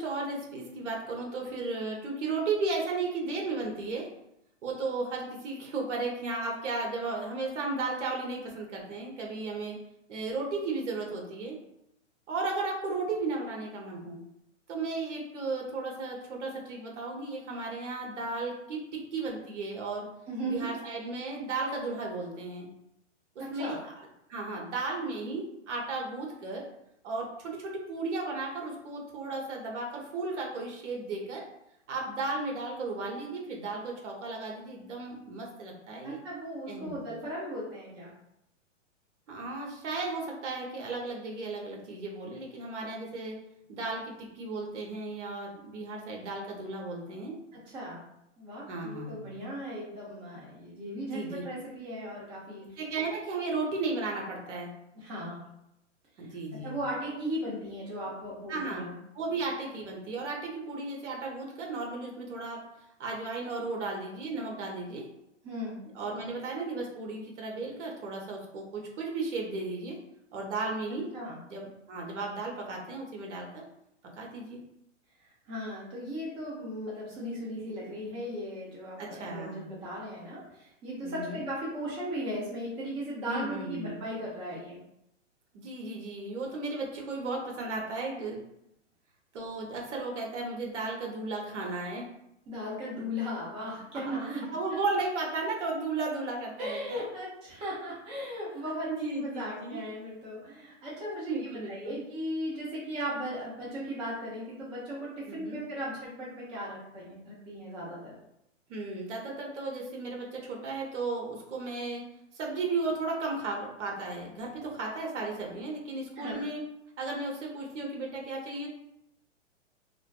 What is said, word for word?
और रेसिपीज की बात करूँ तो फिर क्योंकि रोटी भी ऐसा नहीं कि देर में बनती है, वो तो हर किसी के ऊपर है कि हाँ आप क्या, जब हमेशा हम दाल चावल ही नहीं पसंद करते हैं, कभी हमें रोटी की भी ज़रूरत होती है। और अगर आपको रोटी भी ना बनाने का मन हो तो मैं एक थोड़ा सा छोटा सा ट्रिक बताऊंगी। एक हमारे यहाँ दाल की टिक्की बनती है और बिहार साइड में दाल का दूल्हा बोलते हैं। उसमें अच्छा। हाँ हाँ दाल में ही आटा गूंथ कर और छोटी छोटी पूड़ियाँ बनाकर उसको थोड़ा सा दबाकर फूल का कोई शेप देकर आप दाल में डालकर उबाल लीजिए, फिर दाल को छौंका लगा दीजिए, एकदम मस्त लगता है ये। अच्छा, वो उसको दरफरा भी बोलते हैं क्या? हाँ शायद हो सकता है कि अलग अलग जगह अलग अलग चीज़ें बोले, लेकिन हमारे यहाँ जैसे दाल की टिक्की बोलते हैं या बिहार साइड दाल का दूल्हा बोलते हैं। अच्छा, वाह! हाँ ये तो हाँ बढ़िया है एकदम। अ, ये ये भी जी जी, झटपट रेसिपी है और काफ़ी। इससे क्या है ना कि हमें रोटी नहीं बनाना पड़ता है। हाँ, जी जी, अच्छा वो आटे की ही बनती हैं जो आप हाँ बोल रही हाँ, हैं। वो भी आटे की बनती है और आटे की पूड़ी जैसे आटा गूंथ कर नॉर्मली उसमें थोड़ा आप अजवाइन और वो डाल दीजिए, नमक डाल दीजिए। हुँ, और मैंने बताया ना कि बस पूड़ी की तरह बेल कर थोड़ा-सा उसको कुछ कुछ भी शेप दे दीजिए और दाल में ही अच्छा। जब हाँ, जब आप दाल पकाते हैं उसी में डालकर पका दीजिए। हाँ, तो ये तो मतलब सुनी-सुनी सी लग रही है ये जो आप अच्छा। व्यंजन बता रहे हैं ना, ये तो सच में जी। काफ़ी पोषण भी है इसमें, एक तरीके से हुँ, हुँ, दाल-रोटी की हुँ। भरपाई कर रहा है ये। जी, जी, जी, वो तो मेरे बच्चे को भी बहुत पसंद आता है ग तो अक्सर वो कहता है मुझे दाल का दूल्हा खाना है। दाल का दूल्हा, वाह! क्या नाम है वो इसका? बोल नहीं पाता ना तो दूल्हा-दूल्हा करता रहता है। अच्छा, बहुत जी, ही जी, मज़ाकिया है फिर तो। अच्छा मुझे ये बताइए बिल्कुल। कि जैसे कि आप ब बच्चों की बात कर रही थी, तो बच्चों को हुँ, टिफ़िन में हुँ। फिर आप झटपट में क्या रख रही हैं रखती हैं ज़्यादातर? हुँ, ज़्यादातर तो जैसे मेरा बच्चा छोटा है तो उसको मैं सब्ज़ी भी वो थोड़ा कम खा पाता है। घर पे तो खाता है सारी सब्ज़ियाँ, लेकिन स्कूल हाँ। में अगर मैं उससे पूछती हूँ कि बेटा क्या चाहिए?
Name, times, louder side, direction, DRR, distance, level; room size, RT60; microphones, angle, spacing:
voice 1, 0.0-4.1 4.6-9.8 10.1-11.6 12.3-14.2 14.7-20.1 20.4-22.7 23.4-23.7 24.3-26.6 27.0-31.4 31.9-36.2 36.7-37.0 39.3-43.4 43.7-47.4 48.7-49.3 51.1-51.4 52.8-54.7 56.2-56.9 58.5-58.9 59.1-62.6 63.0-65.0 65.9-70.0 70.3-71.1 71.5-73.6 74.2-74.6 79.0-79.7 81.0-81.5 83.3-84.0 85.5-88.4 89.3-92.1 94.2-97.0 99.0-99.9 101.3-102.0 105.3-105.6 108.7-112.0 112.3-116.6 117.0-118.7, right 3 dB, 70° right, -1 dB, 0.8 m, -35 dB
voice 2, 20.3-20.7 23.4-23.8 36.0-38.1 47.7-48.1 48.4-52.8 54.9-55.4 56.2-56.3 56.6-58.9 65.4-65.8 71.1-71.4 75.5-84.8 92.5-94.5 96.6-108.2 116.2-116.5, equal, 15° right, -7 dB, 0.6 m, -37 dB
2.4 x 2.2 x 2.3 m, 0.82 s
hypercardioid pair, 130°, 37 cm